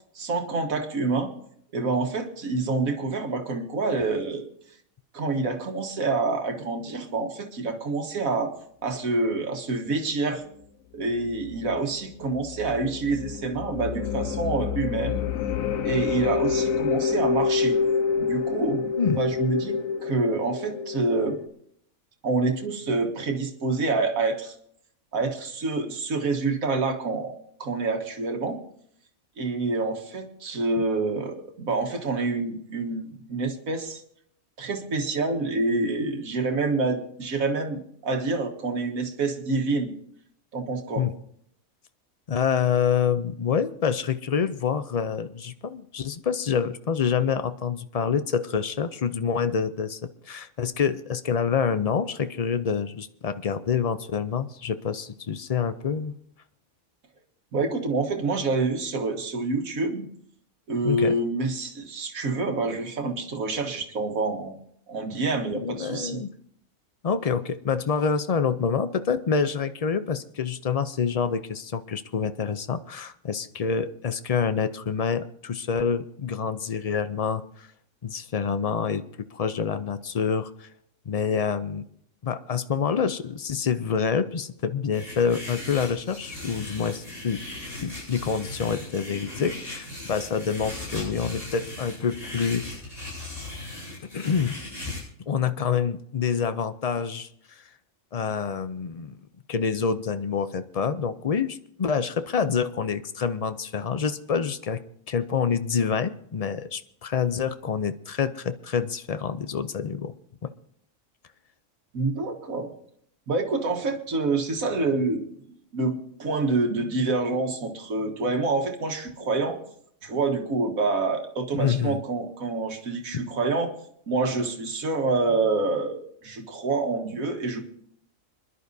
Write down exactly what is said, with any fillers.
sans contact humain. Et ben en fait, ils ont découvert bah, comme quoi, euh, quand il a commencé à, à grandir, bah, en fait, il a commencé à, à se, à se vêtir et il a aussi commencé à utiliser ses mains bah, d'une façon euh, humaine et il a aussi commencé à marcher. Du coup, Hmm. bah, je me dis que en fait, euh, on est tous euh, prédisposés à, à être, à être ce, ce résultat-là qu'on qu'on est actuellement. Et en fait, euh, bah, en fait, on est une, une, une espèce très spéciale et j'irais même, à- j'irais même à dire qu'on est une espèce divine. T'en penses Hmm. quoi? Euh, ouais, ben, je serais curieux de voir. Euh, je pense, je sais pas si j'avais- je pense que j'ai jamais entendu parler de cette recherche ou du moins de, de cette. Est-ce que est-ce qu'elle avait un nom? Je serais curieux de juste la regarder éventuellement. Je sais pas si tu sais un peu. Bah écoute, moi, en fait, moi je l'avais vu sur, sur YouTube, Ok. Euh, mais si, si tu veux, bah, je vais faire une petite recherche et je te l'envoie en, en D M, il n'y a pas de Ben, souci. ok, ok. Ben, tu m'enverras ça à un autre moment, peut-être, mais je serais curieux parce que justement, c'est le genre de questions que je trouve intéressant. Est-ce que est-ce qu'un être humain tout seul grandit réellement différemment et plus proche de la nature? Mais euh, ben, à ce moment-là, je- si c'est vrai, puis c'était bien fait un peu la recherche, ou du moins si les conditions étaient véridiques, ben, ça démontre que oui, on est peut-être un peu plus on a quand même des avantages euh, que les autres animaux n'auraient pas. Donc oui, je, ben, je serais prêt à dire qu'on est extrêmement différent. Je ne sais pas jusqu'à quel point on est divin, mais je suis prêt à dire qu'on est très, très, très différent des autres animaux. Ouais. D'accord. Bah écoute, en fait, euh, c'est ça le, le point de, de divergence entre toi et moi. En fait, moi, je suis croyant. Tu vois, du coup, bah, automatiquement, Mhm. quand, quand je te dis que je suis croyant, moi, je suis sûr, euh, je crois en Dieu et je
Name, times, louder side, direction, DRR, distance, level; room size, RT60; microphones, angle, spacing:
voice 1, 0.2-1.3 1.7-4.5 5.1-8.5 8.8-10.4 10.9-15.2 15.8-17.8 18.2-18.9 19.2-21.4 22.2-24.6 25.1-28.6 29.4-34.0 34.6-39.9 40.5-41.1 57.5-60.1 60.7-64.6 64.9-66.2 111.9-112.7 113.3-115.4 115.7-119.6 120.0-123.7 124.1-127.6, right 3 dB, 85° right, 4 dB, 1.9 m, -27 dB
sound 1, 11.1-21.5, left 6 dB, 80° left, 1.3 m, -28 dB
voice 2, 42.3-56.1 60.8-61.2 65.5-66.3 67.0-77.7 78.0-79.0 79.3-80.7 81.1-81.9 82.2-87.4 87.8-92.6 94.1-94.6 95.3-97.6 98.1-99.2 99.5-104.8 105.1-110.1 110.4-110.5 121.5-122.0 123.1-123.2, left 6 dB, 55° left, 12 dB, 0.4 m, -27 dB
sound 2, 84.9-95.0, left 2 dB, 25° left, 7.6 m, -38 dB
26.0 x 11.0 x 2.7 m, 0.67 s
omnidirectional pair, 1.4 m